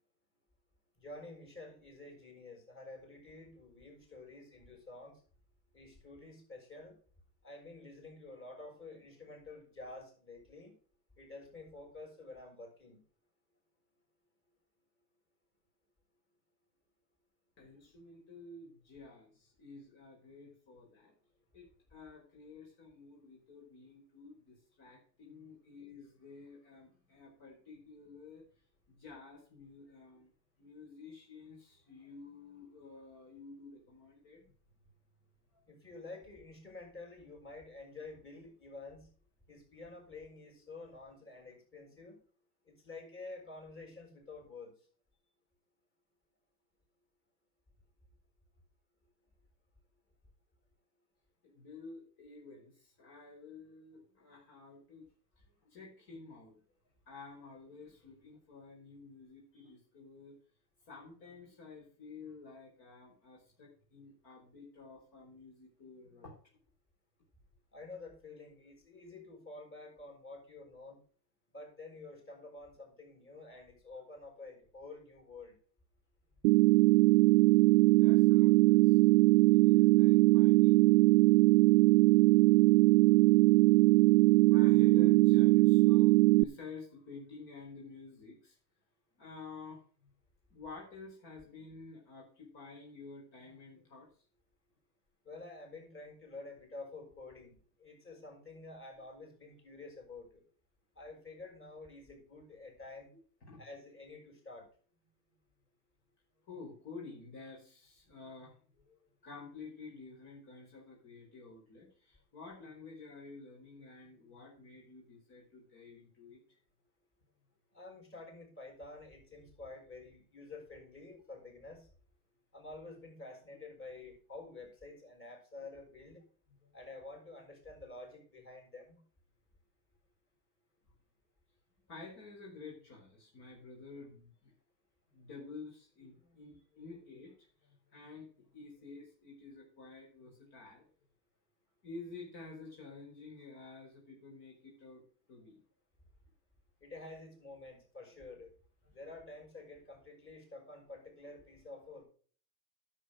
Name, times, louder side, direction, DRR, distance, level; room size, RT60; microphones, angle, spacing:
voice 1, 1.0-5.2 5.7-7.0 7.4-10.7 11.2-13.0 35.7-39.1 39.5-42.2 42.6-44.7 67.7-71.0 71.5-75.6 95.2-100.4 100.9-103.1 103.6-104.7 117.7-121.9 122.5-126.2 126.7-129.0 136.5-136.6 146.8-148.5 148.9-152.0, left 2 dB, 25° left, 0 dB, 6.4 m, -50 dB
voice 2, 17.6-21.1 21.5-28.4 28.9-30.3 30.6-34.5 35.5-35.6 51.4-55.1 55.4-56.6 57.1-60.3 60.9-66.3 77.9-79.0 79.6-81.1 81.7-81.9 82.4-82.5 82.9-83.6 83.9-84.0 84.5-88.6 89.2-90.1 90.5-94.1 103.1-103.6 106.4-108.6 108.8-116.4 126.6-126.7 131.9-134.5 135.1-137.3 137.6-140.9 141.8-145.0 145.3-145.6 148.1-148.2, left 3 dB, 50° left, -1 dB, 4.9 m, -51 dB
sound 1, 76.4-86.4, right 22 dB, 60° right, 0.5 m, -22 dB
10.0 x 8.2 x 5.2 m, 0.43 s
hypercardioid pair, 105°, 50 cm